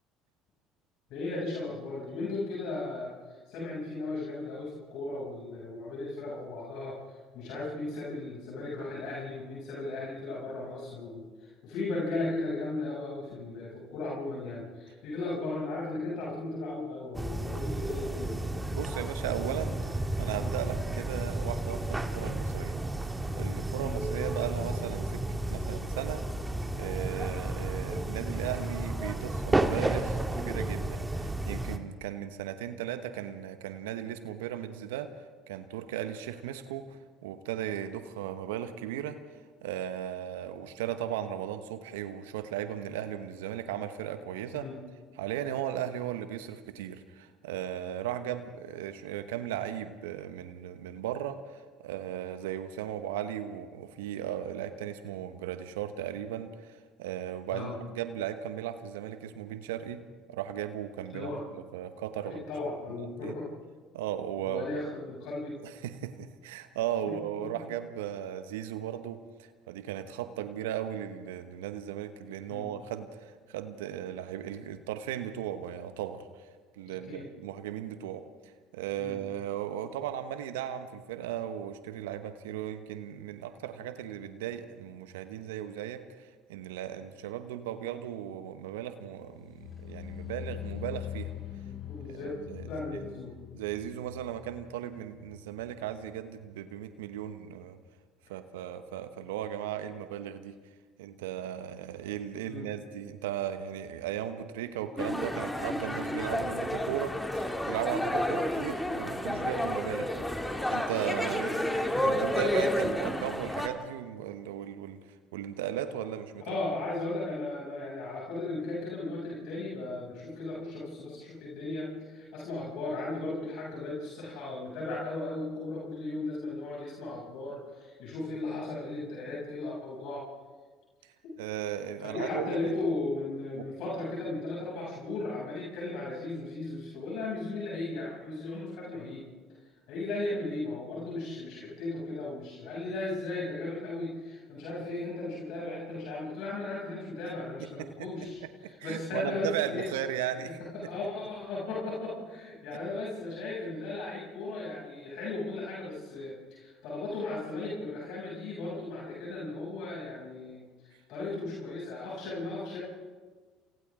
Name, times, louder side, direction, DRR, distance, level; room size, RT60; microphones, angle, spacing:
voice 1, 1.1-3.1 3.5-7.0 7.3-11.2 11.6-18.4 23.8-24.0 44.5-44.8 57.5-57.7 61.1-61.4 62.3-63.5 64.5-65.5 67.1-67.2 67.5-67.6 72.5-72.7 76.9-77.3 79.0-79.2 91.6-92.3 92.7-93.3 102.5-102.7 112.0-112.2 116.5-130.2 131.2-131.3 132.0-139.2 139.9-149.8 150.4-160.7 161.1-162.8, left 2 dB, 65° left, -5 dB, 7.3 m, -36 dB
sound 1, 17.1-31.8, right 1 dB, 15° right, 2.1 m, -32 dB
voice 2, 18.7-25.2 25.5-26.3 26.7-35.2 35.5-39.2 39.6-44.7 45.1-60.0 60.3-62.4 63.0-63.4 63.9-64.7 65.6-76.5 76.8-91.3 92.1-93.1 93.5-97.8 98.3-100.6 101.0-110.3 110.7-115.0 115.3-116.6 131.0-131.1 131.4-132.6 133.6-133.7 147.6-147.9 148.8-150.9 162.2-162.3, right 10 dB, 80° right, 10 dB, 1.1 m, -36 dB
sound 2, 89.3-96.4 96.7-97.2 97.5-97.6, left 11 dB, 45° left, 1.2 m, -43 dB
sound 3, 105.0-113.7, left 1 dB, 10° left, 2.7 m, -30 dB
29.0 x 28.0 x 3.8 m, 1.4 s
hypercardioid pair, 65°, 0 cm